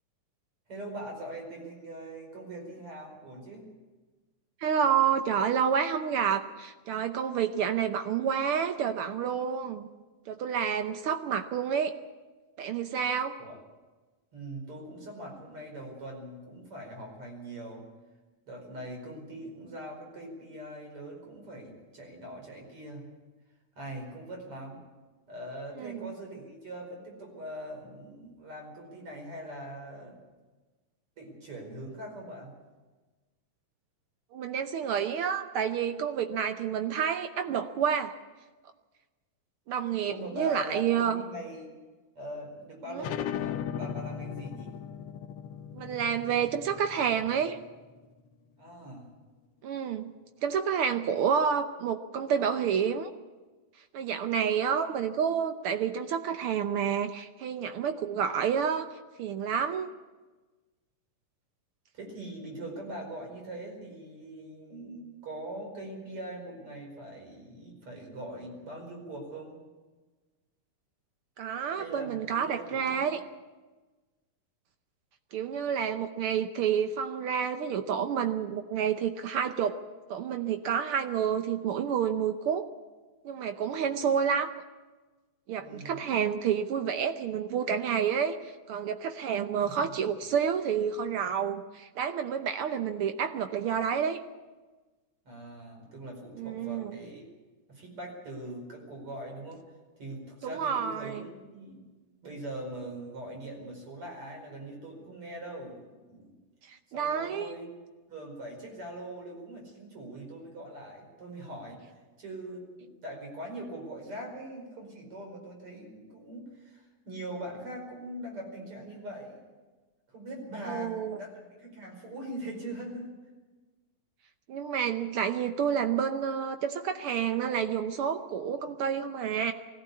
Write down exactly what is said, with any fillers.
Hello bạn, dạo này tình hình ờ, công việc như thế nào? Ổn chứ? Hello, trời ơi, lâu quá không gặp. Trời ơi, công việc dạo này bận quá, trời bận luôn. Trời tôi làm sốc mặt luôn ấy. Bạn thì sao? Ủa? Ừ, tôi cũng sắp mặt hôm nay đầu tuần cũng phải họp hành nhiều. Đợt này công ty cũng giao các kây pi ai lớn cũng phải chạy nọ chạy kia. Ai cũng vất lắm. Ờ, thế Ừ. có dự định gì chưa? Vẫn tiếp tục ờ, làm công ty này hay là định chuyển hướng khác không bạn? Mình đang suy nghĩ á, tại vì công việc này thì mình thấy áp lực quá. Đồng nghiệp Ủa mà với bà lại làm công ờ, ty này ờ, được bao lâu rồi nhỉ? Bà bà làm ngành gì nhỉ? mình làm về chăm sóc khách hàng ấy. À. Ừ. Chăm sóc khách hàng của một công ty bảo hiểm. Mà dạo này á mình cứ tại vì chăm sóc khách hàng mà hay nhận mấy cuộc gọi á, phiền lắm. Thế thì bình thường các bà gọi như thế thì có kây pi ai một ngày phải phải gọi bao nhiêu cuộc không? Có, Hay bên là mình có đặt theo tổ ra task? ấy, kiểu như là một ngày thì phân ra, ví dụ tổ mình một ngày thì hai chục, tổ mình thì có hai người thì mỗi người mười cuốc, nhưng mà cũng hên xui lắm. Gặp khách Ừ. hàng thì vui vẻ thì mình vui cả ngày ấy, còn gặp khách hàng mà khó chịu một xíu thì hơi rầu. Đấy mình mới bảo là mình bị áp lực là do đấy đấy. À, tức là phụ thuộc vào Ừ, cái feedback từ các cuộc gọi đúng không? Thì thực đúng ra thì tôi rồi. thấy bây giờ mà gọi điện mà số lạ ấy là gần như tôi cũng không nghe đâu. Sau đó Đấy. tôi thường phải check Zalo, nếu đúng là chính chủ thì tôi mới gọi lại, tôi mới hỏi. Chứ tại vì quá nhiều cuộc gọi rác ấy, không chỉ tôi mà tôi thấy cũng nhiều bạn khác cũng đang gặp tình trạng như vậy. Không biết bà Ừ, đã từng bị khách hàng phũ như thế chưa? nhưng mà tại vì tôi làm bên ờ, chăm sóc khách hàng nên là dùng số của công ty không à.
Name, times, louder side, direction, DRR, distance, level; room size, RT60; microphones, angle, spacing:
voice 1, 0.7-3.7 13.4-13.6 14.3-17.9 18.5-23.1 23.8-24.8 25.3-30.2 31.2-32.5 40.1-41.7 42.2-44.7 48.6-49.1 61.9-69.6 71.7-73.1 85.6-86.0 89.6-89.8 95.2-97.2 97.7-99.6 100.0-101.8 102.2-106.4 106.9-107.7 108.1-119.4 120.1-123.1 128.6-128.7, right 1 dB, 45° right, 1 dB, 5.9 m, -42 dB
voice 2, 4.6-9.9 10.3-11.9 12.6-13.4 25.8-26.1 34.3-38.1 39.7-41.2 42.9-43.0 45.7-47.6 49.6-50.1 50.4-53.1 53.9-58.9 59.2-59.9 71.4-73.2 75.3-79.8 80.1-82.7 83.2-84.5 85.5-94.2 96.4-97.0 100.4-101.2 106.6-107.5 120.7-121.2 124.5-129.5, right 7 dB, 85° right, 7 dB, 1.2 m, -29 dB
sound 1, 43.0-48.3, left 8 dB, 75° left, 1.4 m, -38 dB
21.0 x 15.5 x 8.4 m, 1.3 s
omnidirectional pair, 3.6 m